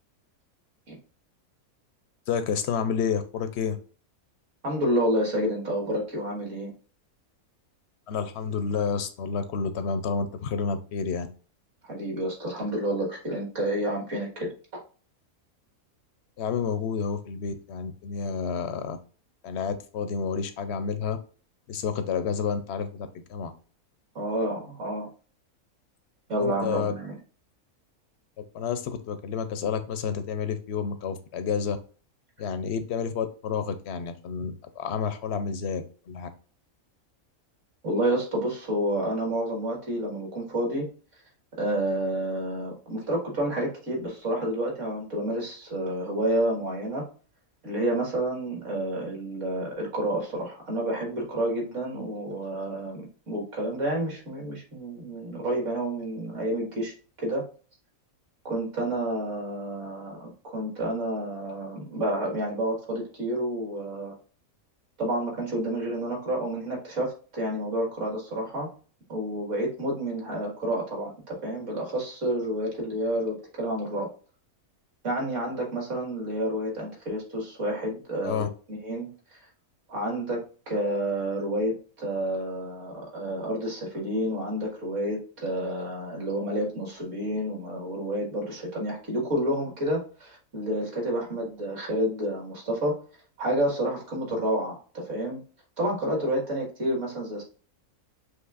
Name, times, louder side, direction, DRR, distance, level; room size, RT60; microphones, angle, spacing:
voice 1, 2.3-3.8 8.1-11.3 16.4-19.0 19.4-21.2 21.7-23.5 26.4-26.9 28.5-31.8 32.4-36.3 78.2-78.5, left 6 dB, 65° left, 9 dB, 0.7 m, -30 dB
voice 2, 4.6-6.7 11.8-14.5 24.2-25.1 26.3-27.2 37.8-40.9 41.6-47.1 47.6-57.4 58.4-64.2 65.0-68.7 69.1-74.1 75.0-79.1 79.9-80.4 80.7-92.9 93.4-95.4 95.8-97.4, right 1 dB, 55° right, -1 dB, 2.0 m, -29 dB
6.3 x 2.9 x 2.4 m, 0.38 s
omnidirectional pair, 1.5 m